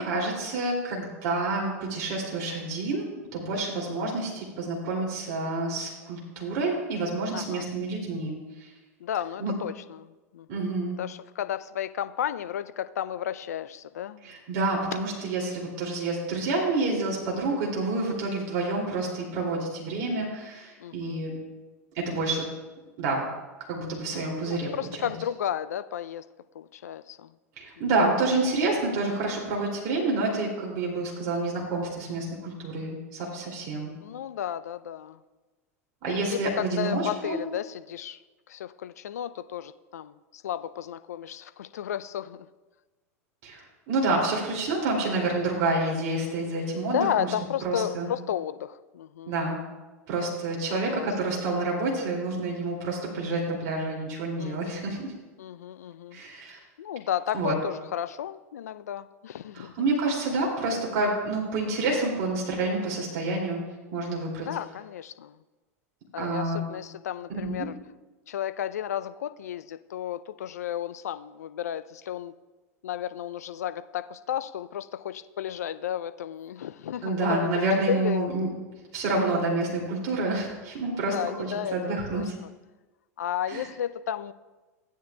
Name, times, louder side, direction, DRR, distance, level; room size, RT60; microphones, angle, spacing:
voice 1, 0.0-3.0 3.3-8.7 9.4-9.5 10.5-11.0 14.2-21.4 21.9-22.5 23.0-23.3 23.7-24.7 25.0-25.1 27.6-33.9 36.0-37.4 43.4-47.3 47.6-48.1 49.3-49.6 50.1-55.1 56.1-56.6 57.3-57.5 59.5-63.6 63.9-64.5 66.2-66.6 67.3-67.7 77.0-78.5 78.9-82.3 83.5-83.6, right 2 dB, 55° right, -3 dB, 2.6 m, -28 dB
voice 2, 3.6-3.9 7.3-7.7 9.0-14.3 20.8-21.2 24.1-26.3 26.5-27.3 27.8-27.9 34.0-35.2 36.1-38.2 38.5-42.5 46.9-49.4 50.7-51.1 54.4-54.9 55.4-56.2 56.8-59.7 64.4-65.4 66.1-67.7 68.3-72.4 72.8-78.3 81.1-82.3 83.2-84.3, left 10 dB, 80° left, 12 dB, 0.4 m, -33 dB
16.0 x 9.2 x 2.3 m, 1.2 s
hypercardioid pair, 95°, 8 cm